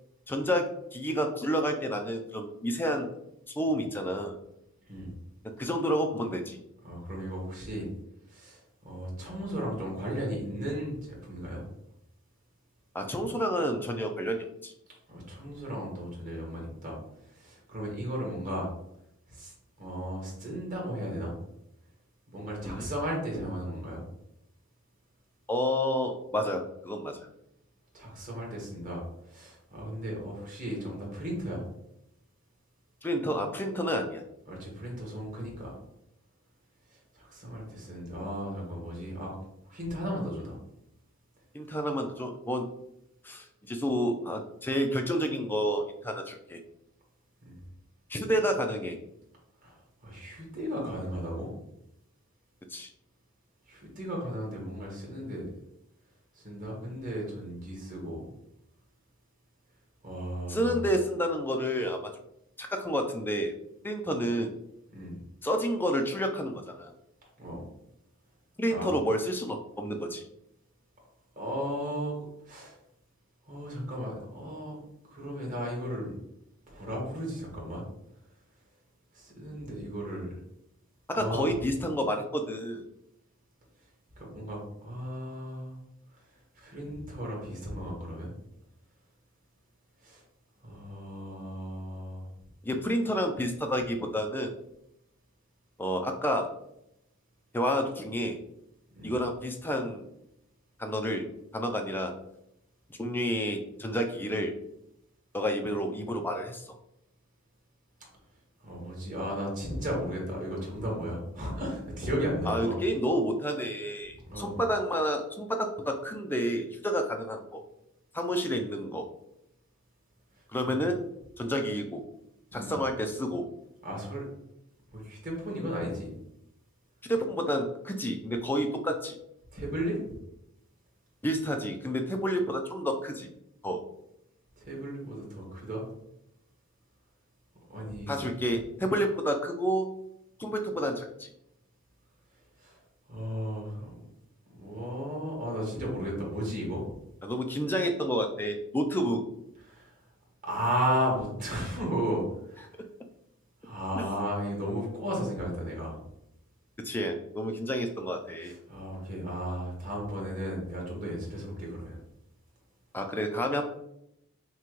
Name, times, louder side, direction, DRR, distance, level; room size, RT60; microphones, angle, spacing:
voice 1, 0.3-3.1 3.6-4.3 5.6-6.6 12.9-14.7 22.6-22.9 25.5-27.2 33.0-34.2 41.5-42.7 43.2-46.6 48.1-49.0 52.7-52.9 60.5-62.1 62.6-63.5 63.8-64.5 65.4-66.9 68.6-70.2 81.1-82.8 92.6-94.5 95.8-96.5 97.5-98.4 99.0-100.1 100.8-101.3 101.5-102.1 103.0-104.5 105.3-106.7 112.5-117.6 118.1-119.1 120.5-121.1 121.4-122.0 122.5-123.5 127.1-129.2 131.2-133.3 133.6-133.8 138.1-139.9 140.4-141.3 147.2-149.2 156.8-158.5 162.9-163.6, equal, 10° left, 4 dB, 0.4 m, -30 dB
voice 2, 6.8-7.9 8.3-11.6 15.1-17.0 17.3-18.7 19.3-21.4 22.3-24.0 27.9-31.6 34.5-35.8 37.1-39.3 39.6-40.6 47.4-47.7 49.6-51.5 53.7-55.5 56.4-58.2 60.0-60.8 64.9-65.2 67.4-67.6 68.7-68.9 71.3-72.2 72.4-72.8 73.4-74.8 75.1-76.1 76.7-77.9 79.1-80.3 81.1-81.5 84.2-85.8 86.6-88.4 90.0-90.2 90.6-92.3 98.9-99.1 108.6-112.7 114.3-114.6 120.6-120.8 122.5-122.8 123.8-124.3 124.9-126.1 129.5-130.0 134.6-135.8 137.7-138.4 142.6-142.8 143.1-144.0 144.5-147.0 149.6-150.0 150.4-152.8 153.6-156.0 158.4-162.0, equal, 40° right, -3 dB, 1.5 m, -35 dB
5.8 x 2.3 x 3.1 m, 0.80 s
head